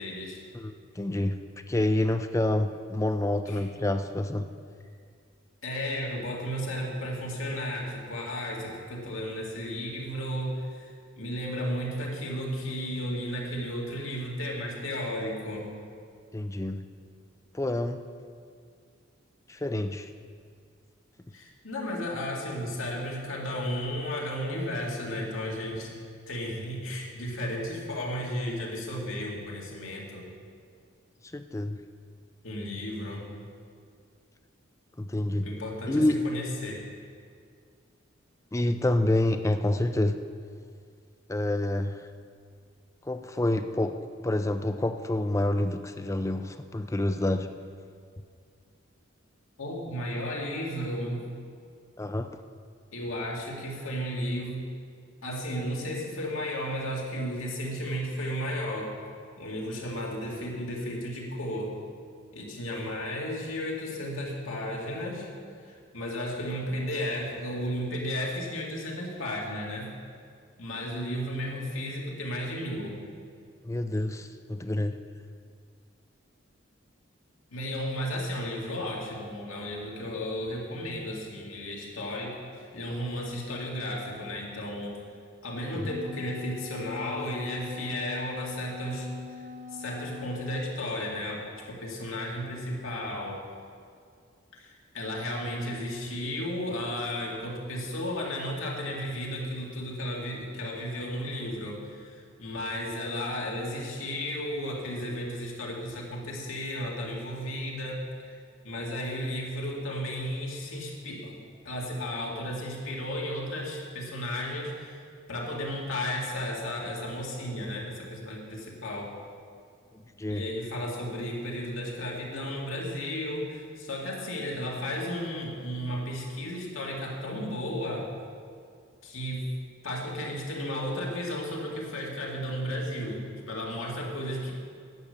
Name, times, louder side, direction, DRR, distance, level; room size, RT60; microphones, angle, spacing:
voice 1, 0.0-0.4 3.5-3.6 5.6-15.7 21.3-25.9 26.3-30.3 32.4-33.3 35.4-36.8 49.6-51.2 52.9-54.7 55.2-58.9 59.4-61.8 62.3-65.3 65.6-69.9 70.6-73.0 77.5-85.0 85.4-89.4 89.7-93.4 94.5-111.3 111.6-115.0 115.3-119.1 120.3-128.1 129.0-129.5 129.8-134.5, equal, 90° left, -2 dB, 2.3 m, -34 dB
voice 2, 0.5-1.4 1.7-4.5 16.3-16.8 17.5-18.0 19.5-20.1 31.3-31.8 35.0-35.6 35.9-36.2 38.5-40.2 41.3-42.1 43.0-47.5 52.0-52.4 73.6-75.0 85.7-85.9 120.2-120.5, left 1 dB, 15° left, 9 dB, 0.4 m, -28 dB
Wind instrument woodwind instrument, 85.6-90.8, left 4 dB, 65° right, 1.5 m, -42 dB
10.5 x 8.5 x 6.7 m, 2.2 s
head